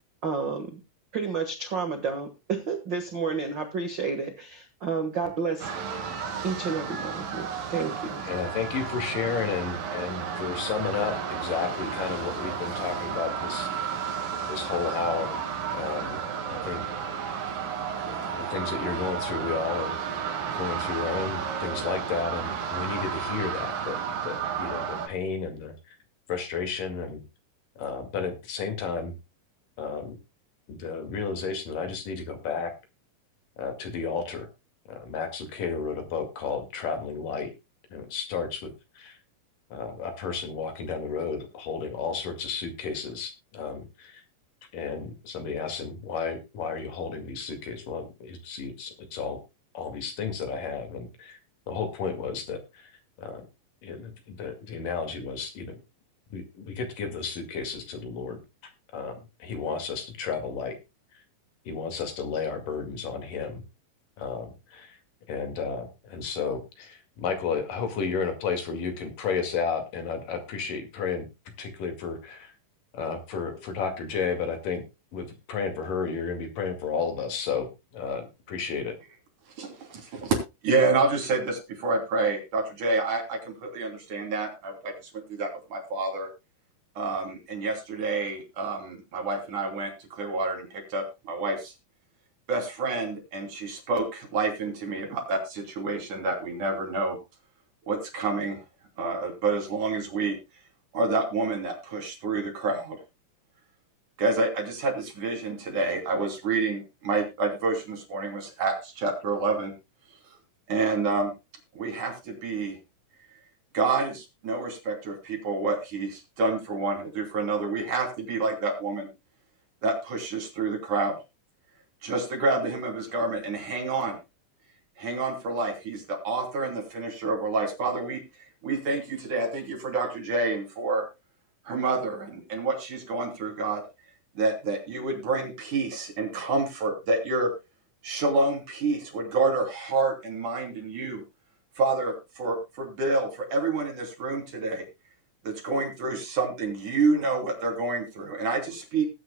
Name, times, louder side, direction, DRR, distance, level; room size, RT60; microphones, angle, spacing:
voice 1, 0.2-0.8 1.1-5.7 6.4-8.2, right 5 dB, 45° right, 6 dB, 1.6 m, -30 dB
sound 1, 5.6-25.1, right 7 dB, 75° right, 3.6 m, -32 dB
voice 2, 8.2-14.0 14.5-15.4 15.7-16.2 16.5-16.9 18.1-20.0 20.6-26.0 26.3-27.2 27.8-29.1 29.8-30.2 30.7-32.7 33.6-34.5 34.9-37.5 37.9-39.2 39.7-44.2 44.7-49.4 49.7-51.4 51.7-52.9 53.2-53.4 53.8-55.8 56.3-60.8 61.7-63.6 64.2-65.0 65.3-71.3 71.6-72.5 72.9-74.8 75.1-78.9, left 5 dB, 70° left, 6 dB, 3.8 m, -32 dB
voice 3, 79.6-80.4 80.6-86.3 87.0-91.7 92.5-97.2 97.9-98.6 99.0-100.4 100.9-103.0 104.2-109.7 110.7-111.3 111.7-112.8 113.7-119.1 119.8-121.2 122.0-124.2 125.0-128.2 128.6-131.1 131.7-133.8 134.4-137.5 138.0-141.2 141.8-144.9 145.4-149.1, right 3 dB, 60° right, 2 dB, 4.5 m, -28 dB
19.0 x 9.6 x 2.2 m, 0.25 s
omnidirectional pair, 4.0 m